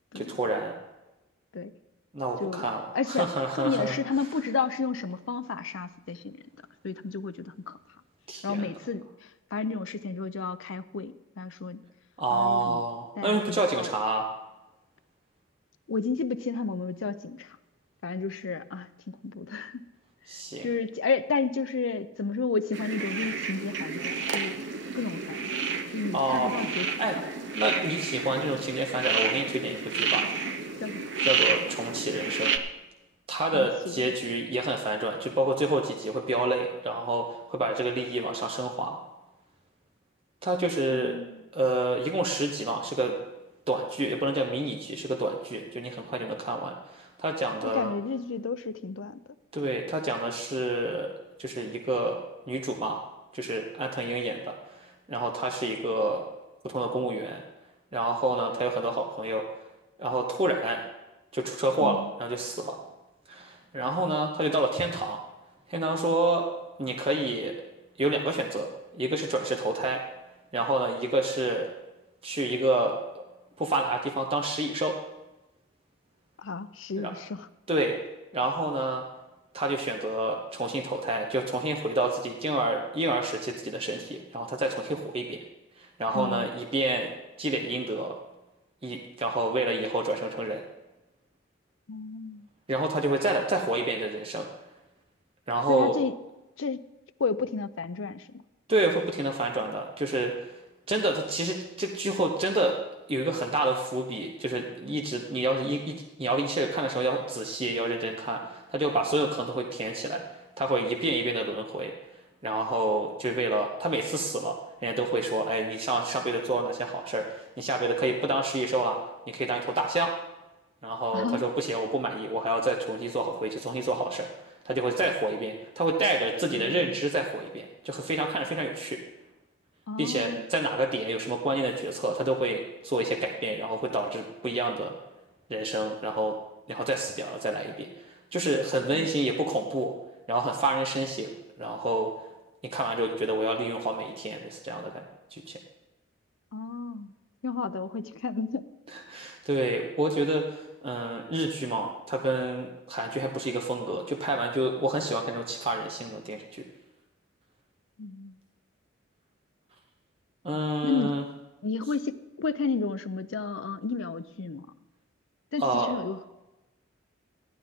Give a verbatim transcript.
就突然。对。那我不看了。而且重点是他们不知道是用什么方法杀死这些人的，所以他们就会觉得很可怕。然后每次发生这种事情之后就要开会，大家说。哦，那不叫警察啊？我已经记不清他们有没有叫警察，反正就是啊，挺恐怖的。就是而且但就是怎么说，我喜欢那种就是情节反转，就是各种反转。嗯、哦，哎，那你喜欢这种情节反转的？我给你推荐一部剧吧，叫做《重启人生》。它的结局也很反转，就包括最后几集会飙泪，然后会把这个利益往上升华。它就是呃，一共十集嘛，是个短剧，也不能叫迷你剧，是个短剧，就你很快就能看完。它讲的，我感觉日剧都是挺短的。对，它讲的是就是一个女主嘛，就是安藤樱演的，然后她是一个普通的公务员，然后呢，她有很多好朋友，然后突然就出车祸了，然后就死了。然后呢，她就到了天堂，天堂说你可以有两个选择，一个是转世投胎，然后呢，一个是去一个不发达的地方当食蚁兽。啊，食蚁兽。对，然后呢，他就选择重新投胎，就重新回到自己婴儿婴儿时期自己的身体，然后他再重新活一遍，然后呢，嗯、一遍积累阴德，一然后为了以后转生成人，嗯、然后他就会再再活一遍的人生，然后这这会有不停的反转是吗？对，会不停的反转的，就是真的，他其实这剧后真的。有一个很大的伏笔，就是一直你要一一你要一切看的时候要仔细要认真看，他就把所有坑都会填起来，他会一遍一遍的轮回，然后就为了他每次死了，人家都会说，哎，你上上辈子做了哪些好事儿，你下辈子可以不当食蚁兽了，你可以当一头大象，然后他说不行，我不满意，我还要再重新做好回去，重新做好事儿，他就会再活一遍，他会带着自己的认知再活一遍，就会非常看着非常有趣。并且在哪个点有什么关键的决策，他都会做一些改变，然后会导致不一样的人生，然后然后再死掉了，再来一遍，就是很温馨也不恐怖，然后很发人深省，然后你看完之后就觉得我要利用好每一天，类似这样的剧情。哦，挺好的，我会去看的。对，我觉得嗯，日剧嘛，它跟韩剧还不是一个风格，就拍完就我很喜欢看这种启发人心的电视剧。嗯，你会会看那种什么叫嗯医疗剧吗？但其实有、呃、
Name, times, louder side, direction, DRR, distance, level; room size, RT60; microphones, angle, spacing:
voice 1, 0.1-0.7 2.1-2.8 3.1-3.9 8.3-8.6 12.2-14.3 20.3-20.7 26.1-26.5 27.0-27.2 27.5-30.2 31.2-32.5 33.3-39.0 40.4-41.1 41.5-43.2 43.7-47.9 49.5-51.1 51.4-52.2 52.5-53.0 53.3-56.2 56.6-57.4 57.9-59.4 60.0-60.8 61.3-62.8 63.3-65.2 65.7-66.5 66.8-67.5 68.0-68.7 68.9-70.1 70.5-71.7 72.2-73.0 73.6-75.0 77.0-77.1 77.7-78.0 78.3-79.0 79.5-85.4 85.8-87.1 87.4-88.1 88.8-90.6 92.7-94.5 95.5-96.0 98.7-100.5 100.9-102.8 103.1-110.2 110.6-111.9 112.4-114.5 114.8-119.0 119.3-120.2 120.8-129.0 130.0-134.9 135.5-136.3 136.7-139.9 140.3-141.3 141.6-142.1 142.7-145.0 145.3-145.4 149.1-156.6 160.4-161.2 165.6-165.9, right 2 dB, 30° right, 2 dB, 0.9 m, -28 dB
voice 2, 2.9-6.4 6.8-7.8 8.4-11.8 12.3-12.8 13.2-13.9 15.9-17.6 18.0-19.8 20.6-24.6 24.9-25.6 25.9-26.9 30.8-31.1 33.5-34.1 40.9-41.4 47.6-49.2 61.8-62.1 76.4-77.5 86.1-86.5 91.9-92.5 95.7-96.1 96.6-96.8 97.2-98.3 121.1-121.4 126.5-127.0 129.9-130.4 138.9-139.1 146.5-147.1 147.4-148.7 158.0-158.4 160.8-161.1 161.6-164.7 165.5-166.2, left 4 dB, 80° left, 13 dB, 0.6 m, -31 dB
sound 1, 22.7-32.6, right 6 dB, 65° right, 0.8 m, -30 dB
15.5 x 11.5 x 3.6 m, 0.99 s
head